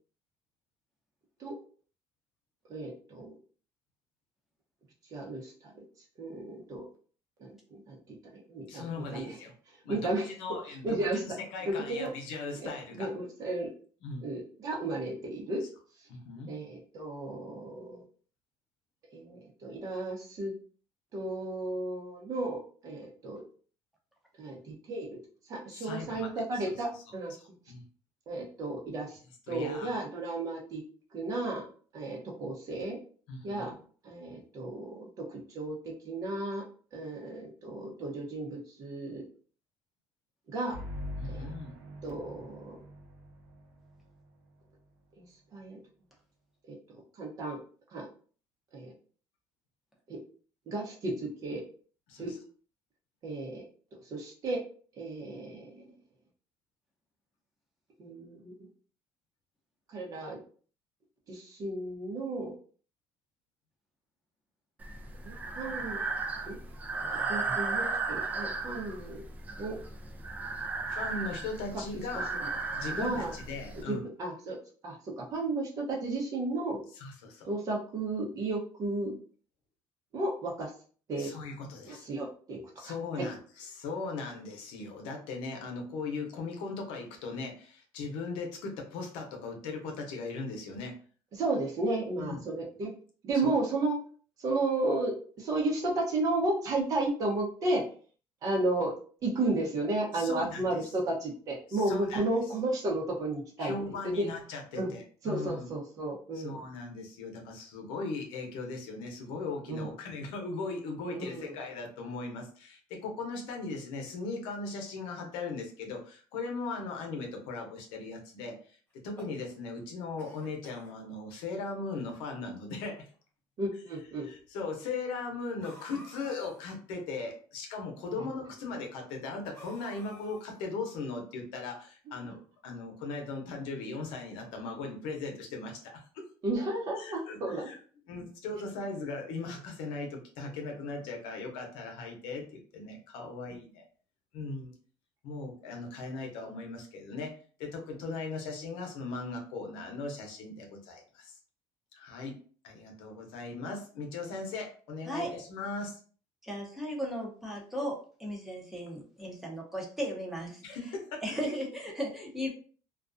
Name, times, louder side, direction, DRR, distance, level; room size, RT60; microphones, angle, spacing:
voice 1, 2.7-3.3 5.1-5.8 6.2-6.8 7.4-8.8 9.1-9.4 9.9-10.6 10.8-11.2 11.7-12.1 12.6-12.7 13.0-13.7 14.2-15.6 16.5-18.0 19.1-20.5 21.1-23.4 24.4-25.2 25.5-27.3 28.3-29.2 29.5-30.8 31.1-31.6 31.9-33.0 33.4-33.7 34.0-36.6 36.9-39.3 40.5-40.8 41.3-41.5 42.0-42.8 45.2-45.3 45.5-45.8 46.7-46.8 47.2-47.6 47.9-48.1 48.7-48.9 50.1-50.2 50.7-51.6 52.2-52.3 53.2-53.6 54.1-54.6 55.0-55.9 58.0-58.5 59.9-60.4 61.3-62.5 65.2-66.0 66.4-66.6 67.1-69.2 69.6-69.8 71.7-72.0 72.3-72.5 72.9-73.3 73.7-74.6 74.8-76.8 77.5-79.1 80.1-80.7 81.1-81.3 81.9-83.3 91.3-92.9 93.2-94.0 94.4-97.8 98.4-98.9 99.2-103.7 104.0-104.3 104.7-104.9 105.2-106.6 109.7-109.9 111.1-111.5 123.6-124.3 128.2-128.3 136.4-137.7, right 2 dB, 45° right, -1 dB, 0.9 m, -33 dB
voice 2, 8.7-9.5 9.8-13.1 14.0-14.2 16.1-16.5 25.7-26.6 26.9-27.0 27.3-27.8 29.5-29.9 33.3-33.8 41.2-41.7 52.1-52.4 70.9-72.4 72.7-74.0 77.0-77.5 81.2-82.1 82.8-90.9 92.2-92.4 93.3-93.6 100.1-100.8 101.7-102.2 103.6-105.7 106.3-118.8 119.0-123.1 124.2-136.3 137.0-137.8 138.1-143.8 144.3-144.7 145.2-147.3 147.6-151.3 151.9-152.3 152.6-156.0 160.6-161.2, left 3 dB, 90° left, 2 dB, 0.7 m, -38 dB
sound 1, 40.7-44.3, left 1 dB, 80° right, 0.6 m, -43 dB
Breathing, 64.8-73.8, right 4 dB, 20° right, 0.4 m, -35 dB
sound 2, 118.9-119.8 120.2-120.9 121.8-121.9 122.1-122.2 123.1-123.2 125.6-126.6 129.5-130.7, equal, 25° left, 1.1 m, -51 dB
voice 3, 156.4-160.6 161.2-162.5, equal, 5° right, -2 dB, 0.8 m, -36 dB
2.4 x 2.2 x 2.5 m, 0.42 s
cardioid pair, 135°, 8 cm